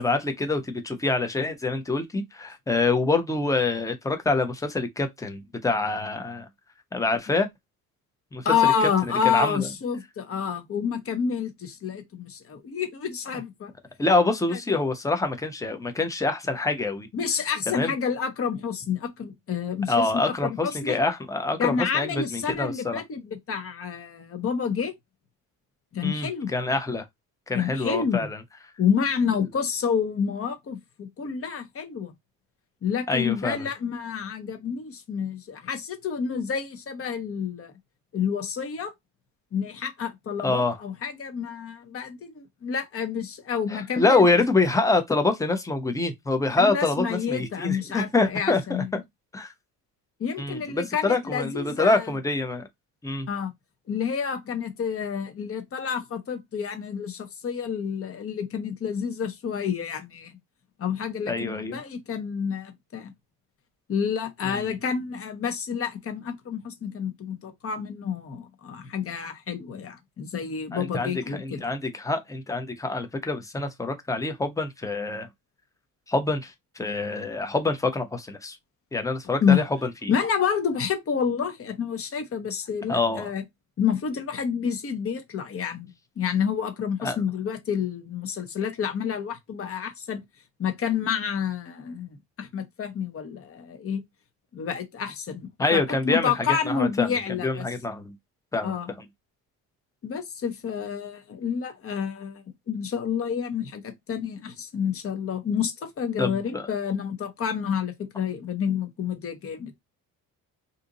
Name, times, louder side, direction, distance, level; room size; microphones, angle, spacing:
voice 1, 0.0-6.5 6.9-7.5 8.3-8.9 9.2-9.7 14.0-17.1 17.7-17.9 19.9-23.0 26.0-27.1 27.5-28.4 33.1-33.7 40.4-40.8 43.7-49.0 49.3-49.5 50.4-52.6 53.0-53.3 61.3-61.8 64.4-64.7 70.7-71.1 71.4-75.3 76.1-78.6 78.9-80.1 82.9-83.3 87.0-87.2 95.6-98.1 98.5-99.0 106.2-106.7, left 3 dB, 10° left, 0.8 m, -26 dB
voice 2, 8.4-13.7 14.5-14.8 17.1-21.0 21.6-25.0 25.9-26.5 27.5-28.3 28.8-32.1 32.8-37.7 38.1-38.9 39.5-44.3 46.6-48.9 50.2-52.1 53.3-53.5 53.9-60.3 60.8-63.1 63.9-71.6 79.4-79.6 80.1-83.4 83.8-90.2 90.6-94.0 94.5-97.7 98.6-98.9 100.0-109.7, left 7 dB, 40° left, 1.0 m, -29 dB
2.8 x 2.5 x 3.8 m
cardioid pair, 105°, 34 cm